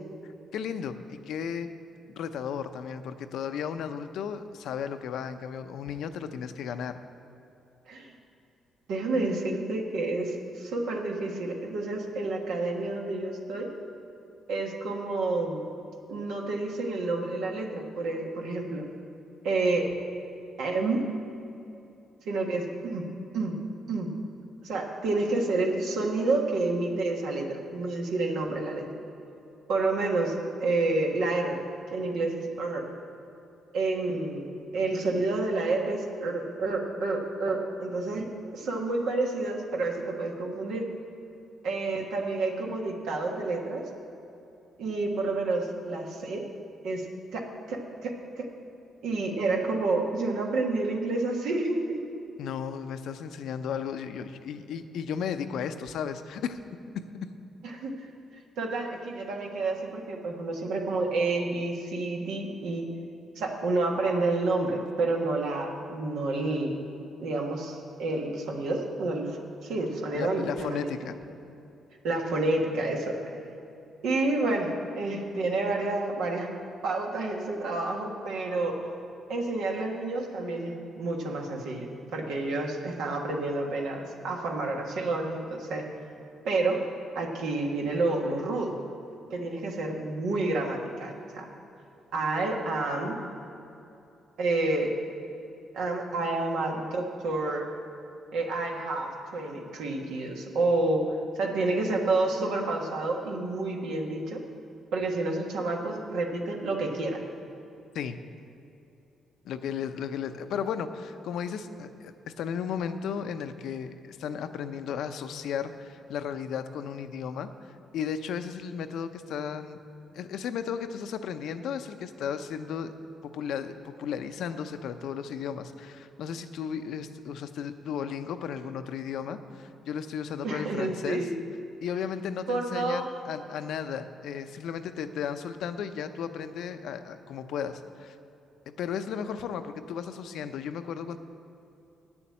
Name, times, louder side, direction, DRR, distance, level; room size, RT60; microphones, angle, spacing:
voice 1, 0.5-1.7 2.2-6.9 52.4-56.6 56.9-57.3 70.1-71.2 107.9-108.2 109.4-117.5 117.9-119.8 120.1-122.9 123.2-131.3 131.8-138.2 138.7-141.2, left 7 dB, 80° left, 9 dB, 0.6 m, -34 dB
voice 2, 8.9-13.7 14.5-15.6 16.1-18.8 19.4-19.9 20.6-21.0 22.2-23.1 23.3-23.6 23.9-24.1 24.6-28.9 29.7-30.3 30.6-31.6 31.9-32.8 33.7-38.2 38.5-40.9 41.6-43.9 44.8-46.5 46.8-47.1 47.3-48.5 49.0-52.0 57.6-58.1 58.6-62.9 63.3-66.8 67.2-70.9 72.0-73.3 74.0-74.7 74.9-76.5 76.8-78.8 79.3-85.8 86.4-86.8 87.1-88.8 89.3-91.5 92.1-93.2 94.4-94.9 95.7-97.7 98.3-101.0 101.3-104.4 104.9-107.2 130.4-131.3 132.5-133.2, right 2 dB, 80° right, 1 dB, 1.5 m, -29 dB
9.0 x 7.1 x 8.5 m, 2.8 s
cardioid pair, 90°, 0 cm